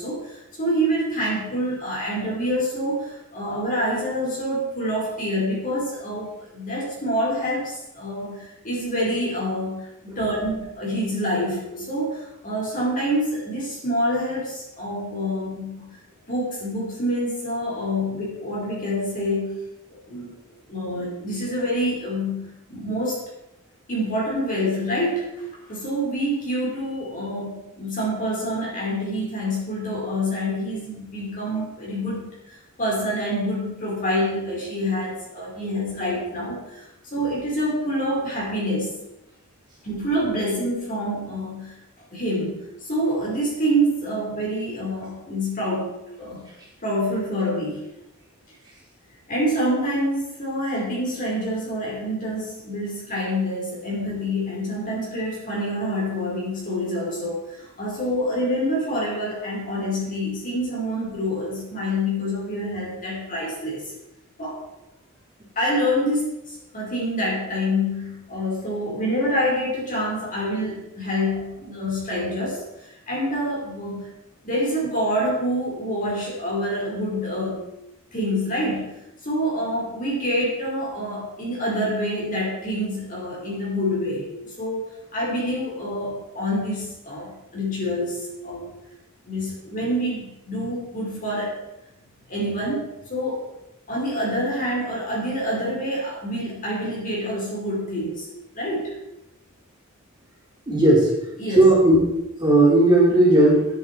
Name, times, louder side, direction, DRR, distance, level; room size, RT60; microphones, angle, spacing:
voice 1, 0.0-16.0 16.3-19.6 19.9-20.3 20.7-23.2 23.9-36.8 37.1-39.0 39.8-41.8 42.1-46.5 46.8-47.8 49.3-63.9 64.4-64.6 65.6-74.1 74.4-77.7 78.1-78.9 79.2-84.3 84.6-84.9 85.1-88.7 89.2-91.6 92.3-93.5 93.9-98.3 98.5-99.0 101.4-101.7, equal, 40° left, -5 dB, 4.7 m, -27 dB
voice 2, 100.7-101.1 101.5-102.0 102.4-103.7, right 1 dB, 20° right, -7 dB, 4.7 m, -16 dB
11.0 x 10.5 x 4.6 m, 0.88 s
head